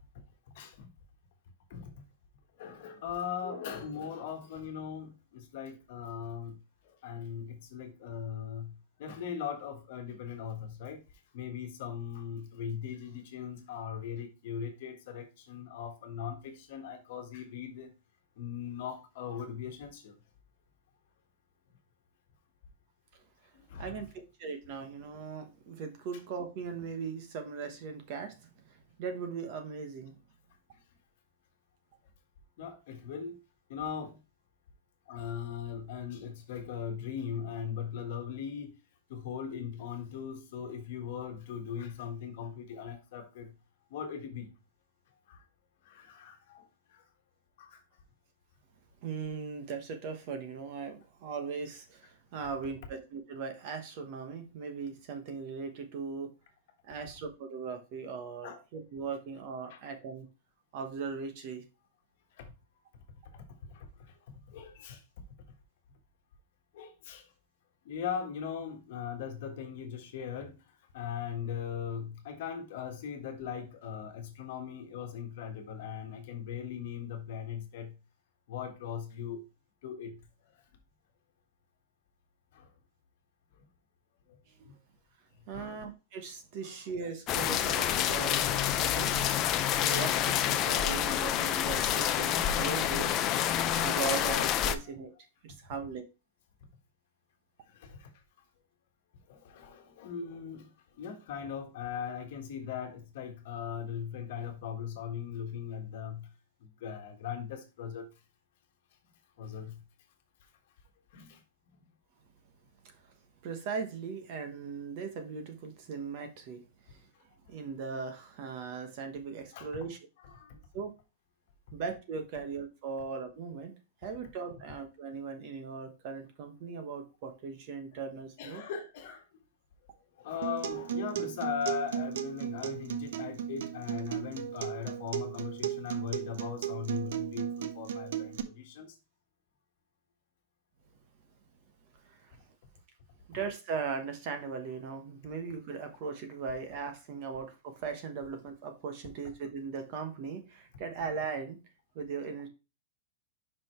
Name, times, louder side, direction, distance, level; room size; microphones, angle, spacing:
voice 1, 0.5-0.9 1.7-1.9 2.6-11.0 11.3-17.9 18.4-20.2 23.5-24.0 32.6-33.4 33.7-34.2 35.1-38.7 39.1-43.5 43.9-44.5 45.3-45.4 45.8-47.0 47.6-47.8 58.4-58.6 59.7-59.8 62.4-62.5 63.3-63.4 63.7-64.2 64.5-65.0 66.7-67.3 67.8-70.6 70.9-78.0 78.5-79.4 79.8-80.2 80.5-80.6 82.5-82.7 83.6-83.7 84.3-84.4 84.7-84.8 85.5-85.8 86.6-86.7 89.7-89.8 97.7-98.1 99.3-106.3 106.6-108.1 109.4-109.8 111.1-111.4 111.8-112.0 119.5-119.7 120.2-120.7 128.4-129.2 130.2-139.0, left 8 dB, 50° left, 1.4 m, -39 dB
voice 2, 24.4-28.5 29.0-30.1 49.0-56.3 56.8-60.3 60.7-61.6 84.6-84.8 85.5-93.2 93.8-95.1 95.4-96.0 112.8-113.0 113.4-117.0 117.5-120.0 120.7-120.9 121.7-123.7 124.0-128.6 142.0-142.4 143.3-151.6 151.9-152.5, right 5 dB, 35° right, 1.1 m, -39 dB
sound 1, 87.3-94.7, left 10 dB, 25° left, 0.5 m, -28 dB
Acoustic guitar, 130.4-138.4, right 9 dB, 75° right, 0.7 m, -36 dB
5.5 x 5.1 x 4.5 m
supercardioid pair, 180°, 0 cm